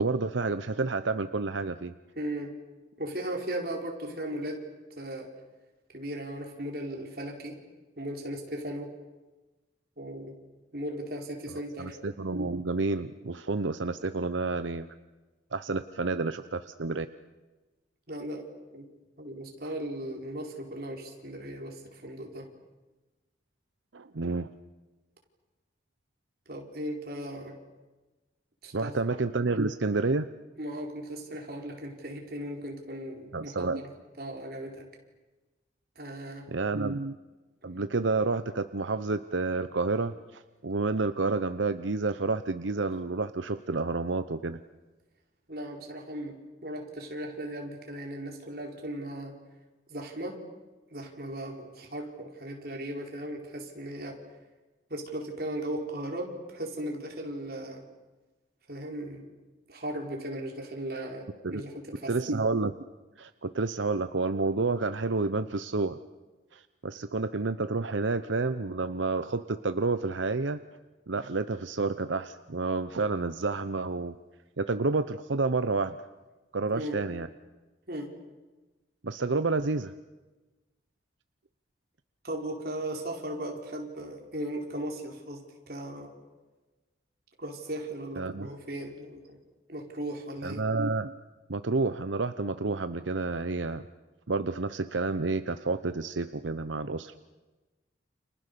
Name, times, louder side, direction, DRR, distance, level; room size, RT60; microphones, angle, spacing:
voice 1, 0.0-1.9 11.8-14.9 15.5-17.1 23.9-24.5 28.7-30.3 33.3-33.8 36.5-37.1 37.6-44.6 61.4-61.6 62.1-62.7 63.2-66.0 66.5-70.6 71.1-74.1 74.6-76.0 76.5-77.3 79.0-79.9 88.2-88.5 90.4-91.1 91.5-93.9 94.3-97.1, right 3 dB, 85° right, 11 dB, 0.8 m, -29 dB
voice 2, 2.1-2.5 3.0-4.6 5.0-5.3 5.9-7.6 8.0-8.9 10.0-10.4 10.7-12.0 18.1-18.4 18.7-18.9 19.2-22.5 26.5-27.6 28.6-28.9 30.6-33.8 34.2-34.9 36.0-36.5 45.5-49.4 49.9-50.4 50.9-54.2 54.9-57.8 58.7-59.3 59.7-62.1 76.7-77.0 77.9-78.1 82.2-86.1 87.4-89.4 89.7-90.6, right 1 dB, 50° right, 1 dB, 4.6 m, -37 dB
30.0 x 28.5 x 6.9 m, 1.2 s
head